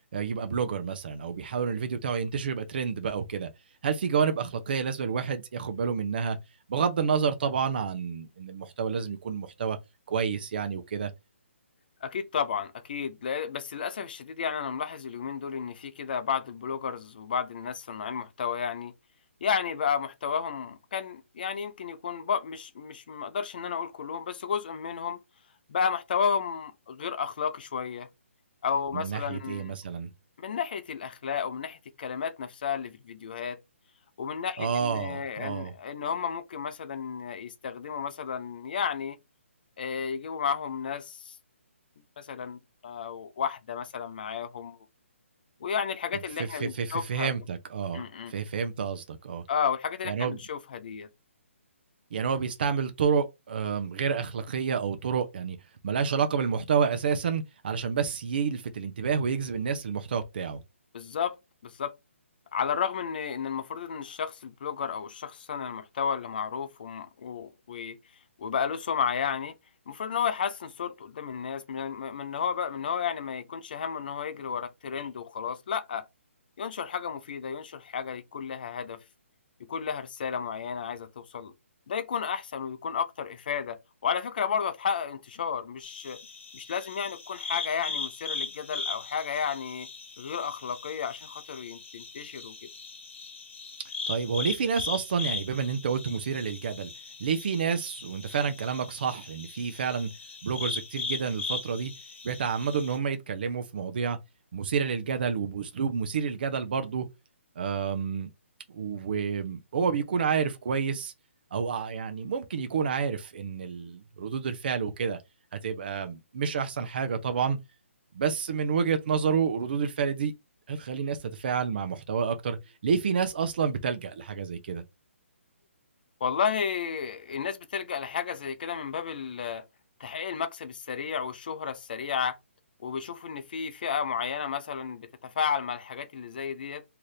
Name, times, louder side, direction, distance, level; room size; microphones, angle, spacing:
voice 1, 0.1-3.5 3.8-6.4 6.7-9.8 10.1-11.1 28.9-30.1 34.6-35.7 46.6-48.0 48.3-49.4 50.0-50.4 52.1-55.6 55.8-60.6 94.1-96.9 97.2-100.1 100.4-101.9 102.2-104.2 104.5-107.1 107.6-108.3 108.7-111.1 111.5-115.2 115.6-117.6 118.1-120.3 120.7-122.6 122.8-124.8, right 6 dB, 45° right, 0.5 m, -29 dB
voice 2, 12.0-18.9 19.4-25.2 25.7-28.1 28.6-29.7 30.4-33.6 34.2-39.2 39.8-41.4 42.2-44.8 45.6-47.3 47.9-48.3 49.5-51.1 60.9-61.4 61.6-62.0 62.5-68.0 68.4-69.5 69.9-76.0 76.6-79.0 79.7-81.5 81.9-86.2 86.5-89.9 90.2-92.7 126.2-129.6 130.0-132.4 132.8-136.8, left 7 dB, 45° left, 0.5 m, -32 dB
sound 1, 85.8-103.0, left 4 dB, 60° left, 1.1 m, -39 dB
2.8 x 2.5 x 3.2 m
hypercardioid pair, 165°, 7 cm